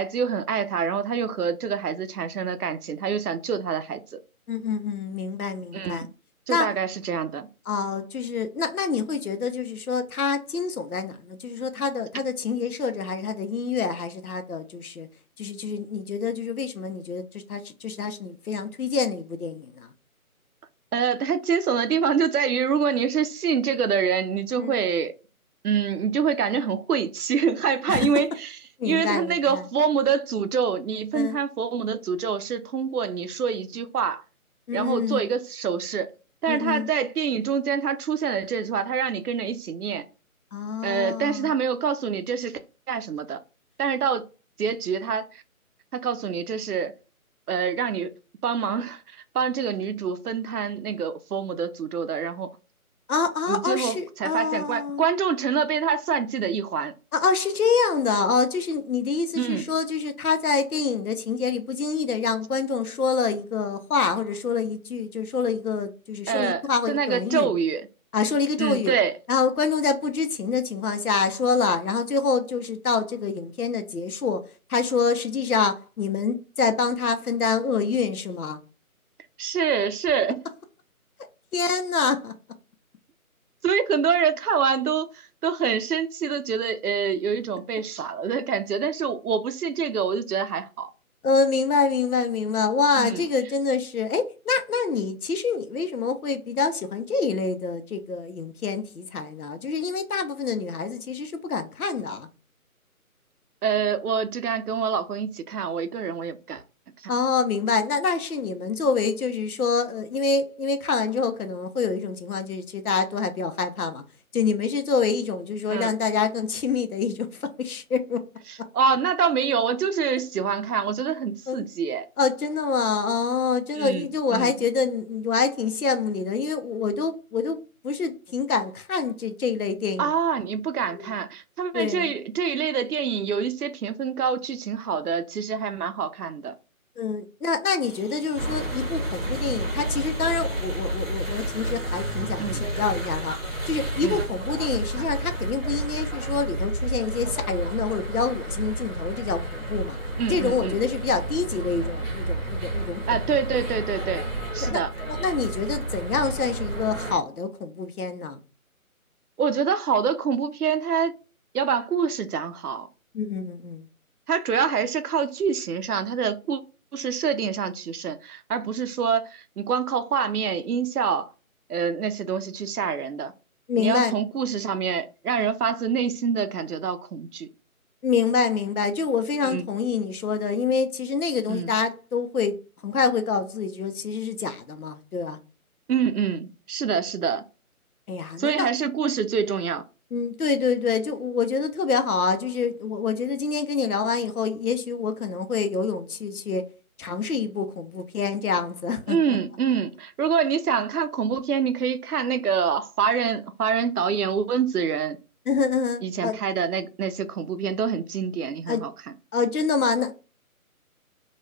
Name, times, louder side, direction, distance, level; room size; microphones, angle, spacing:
voice 1, 0.0-4.2 5.7-6.1 6.5-7.5 20.9-25.1 25.6-28.5 28.8-34.2 34.7-36.1 36.4-40.0 40.8-42.6 42.9-43.4 43.8-44.3 44.6-45.4 45.9-46.9 47.5-48.1 48.4-52.6 53.5-56.9 59.4-59.7 66.3-67.9 68.6-69.1 79.4-80.4 83.6-90.9 93.0-93.2 103.6-106.6 107.0-107.1 115.7-115.9 118.5-122.1 123.8-124.1 124.3-124.5 130.0-136.5 142.4-142.6 144.0-144.2 150.2-150.8 153.1-154.3 154.5-154.9 159.4-161.1 161.5-162.9 164.3-166.6 166.9-171.3 171.7-173.3 173.8-177.5 179.4-179.6 181.5-181.7 185.9-187.4 188.4-189.8 199.1-205.2 206.0-208.9, right 7 dB, 85° right, 0.5 m, -26 dB
voice 2, 4.5-6.1 6.5-6.7 7.7-15.1 15.4-19.9 24.6-24.7 27.9-28.1 28.8-29.6 31.1-31.4 34.7-35.3 36.5-36.9 40.5-41.5 53.1-55.0 57.1-67.5 68.1-68.9 69.3-74.4 74.7-78.6 81.5-82.3 91.2-102.3 107.1-114.0 114.3-118.2 121.5-121.6 122.2-127.6 127.8-130.1 130.9-131.1 131.7-132.1 137.0-142.5 142.8-143.3 143.7-150.0 150.3-153.0 154.6-154.8 155.1-158.4 163.1-163.9 173.7-174.2 178.0-182.6 182.8-185.4 188.1-188.7 190.1-196.6 197.0-199.2 205.5-206.4 208.7-208.8 209.3-210.1, left 5 dB, 75° left, 0.6 m, -26 dB
sound 1, 137.8-144.3, equal, 35° left, 0.6 m, -48 dB
sound 2, 138.4-157.2, right 1 dB, 40° right, 0.8 m, -30 dB
2.3 x 2.2 x 3.1 m
figure-of-eight pair, 165°, 44 cm